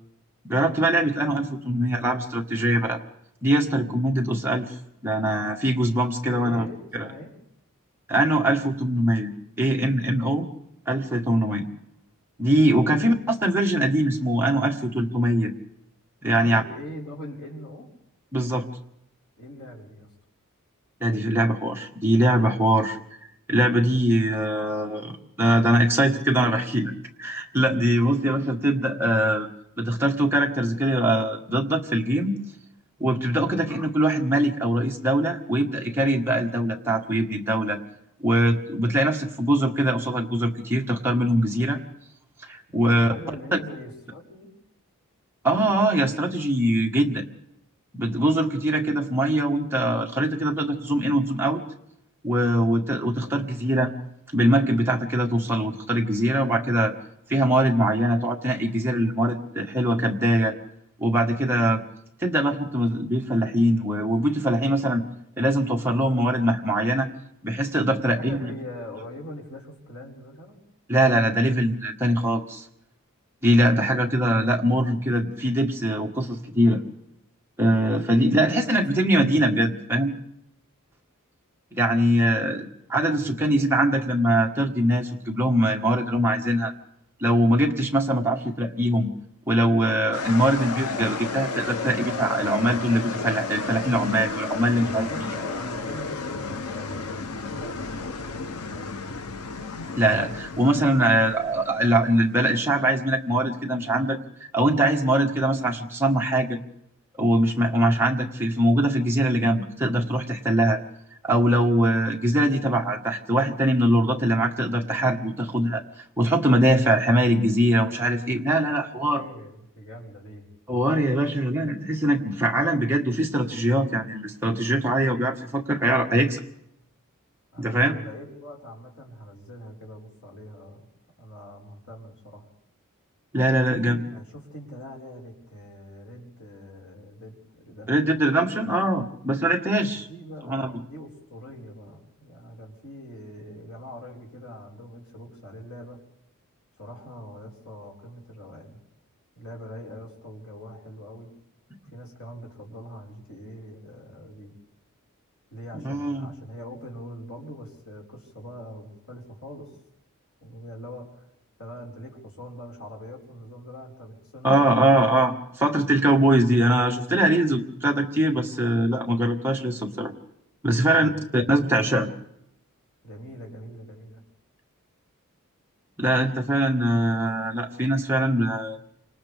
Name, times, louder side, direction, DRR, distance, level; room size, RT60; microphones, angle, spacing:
voice 1, 0.5-3.0 3.4-4.7 5.0-6.6 7.0-7.1 8.1-10.5 10.9-11.7 12.4-13.1 13.4-15.5 16.2-16.6 18.3-18.7 21.0-23.0 23.5-26.9 27.2-29.5 29.8-32.4 33.0-37.8 38.2-41.8 42.5-43.1 45.4-47.2 47.9-51.6 52.2-53.9 54.3-56.9 57.3-60.5 61.0-61.8 62.2-65.0 65.4-67.1 67.4-68.5 70.9-72.6 73.4-76.8 77.6-80.2 81.7-86.7 87.2-89.1 89.5-95.1 100.0-104.2 104.5-106.6 107.2-110.8 111.2-115.8 116.2-119.2 120.7-126.4 127.6-128.0 133.3-134.0 137.9-140.1 140.5-140.7 155.8-156.3 164.4-170.1 170.6-172.1 176.0-178.8, right 1 dB, 10° right, 0 dB, 1.6 m, -22 dB
voice 2, 6.2-7.3 12.8-13.0 16.3-17.9 19.4-20.1 33.4-33.6 42.8-44.5 53.2-53.5 68.0-70.6 78.2-79.6 82.2-82.3 83.0-83.6 94.8-97.1 97.4-99.1 119.0-120.5 127.5-130.9 131.2-132.5 133.7-138.1 140.0-146.0 146.8-148.8 149.3-151.3 151.9-154.6 155.5-159.7 160.4-161.2 161.6-165.1 170.8-171.2 173.0-174.2, equal, 70° left, -1 dB, 5.3 m, -42 dB
sound 1, 90.1-102.4, left 4 dB, 90° left, 1.0 m, -33 dB
28.5 x 26.0 x 3.6 m, 0.77 s
head